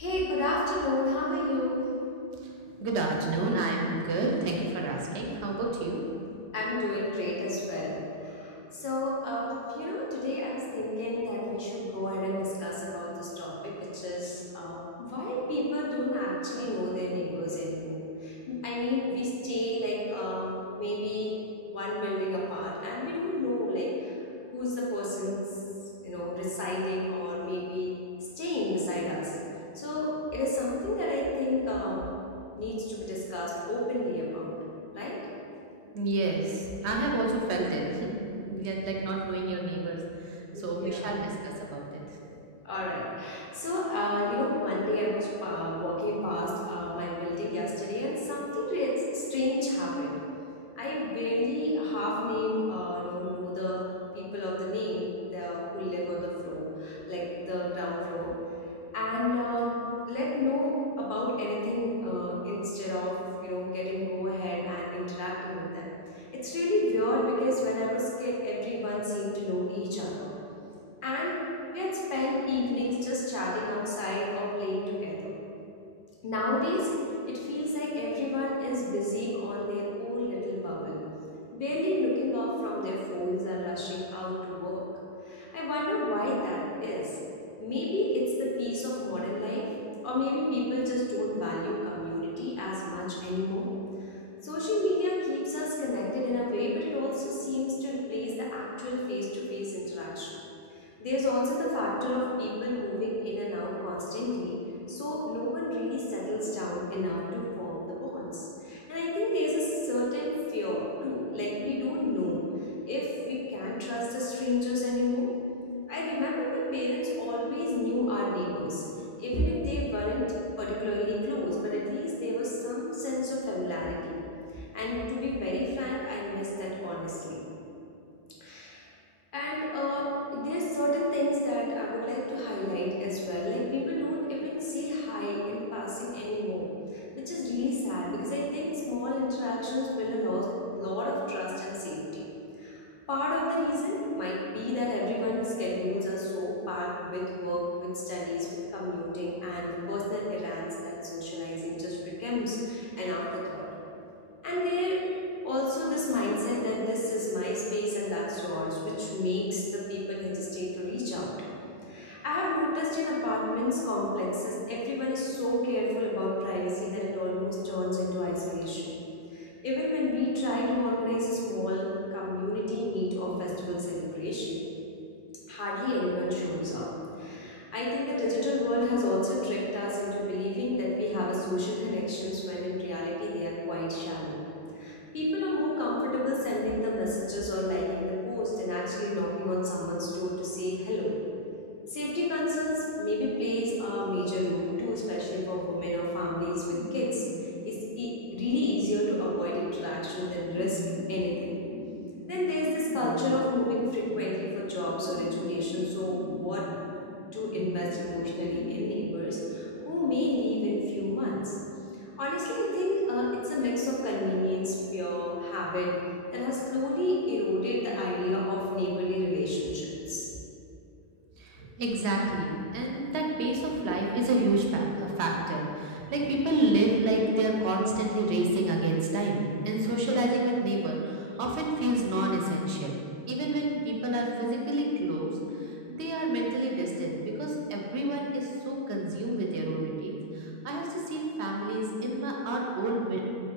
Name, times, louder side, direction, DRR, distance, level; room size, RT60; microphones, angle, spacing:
voice 1, 0.0-1.9 6.5-21.3 21.7-24.2 24.5-25.4 26.0-27.9 28.4-29.3 29.7-32.1 32.5-34.5 34.9-35.2 40.5-41.3 42.6-50.2 50.8-53.8 54.1-58.3 58.9-59.7 60.1-70.3 71.0-71.4 71.7-75.3 76.2-76.9 77.3-81.0 81.5-84.8 85.2-87.1 87.6-89.7 90.0-93.7 94.0-100.4 100.7-104.6 104.9-115.3 115.9-118.8 119.2-120.3 120.6-124.1 124.5-127.4 128.4-128.9 129.3-142.2 142.6-142.8 143.1-153.6 154.4-155.0 155.4-161.3 161.8-168.9 169.3-174.6 175.5-176.9 177.1-184.3 184.7-191.1 191.9-200.8 201.1-201.5 202.2-206.7 207.3-211.6 212.0-215.9 216.3-220.3, left 1 dB, 55° left, -4 dB, 0.7 m, -31 dB
voice 2, 2.8-6.0 35.9-42.2 221.4-233.0 233.3-243.2, right 2 dB, 80° right, 0 dB, 0.8 m, -29 dB
Resonated Arpeggio, 196.6-210.4, left 1 dB, 90° left, 0.9 m, -41 dB
4.4 x 2.5 x 2.9 m, 2.7 s
omnidirectional pair, 1.1 m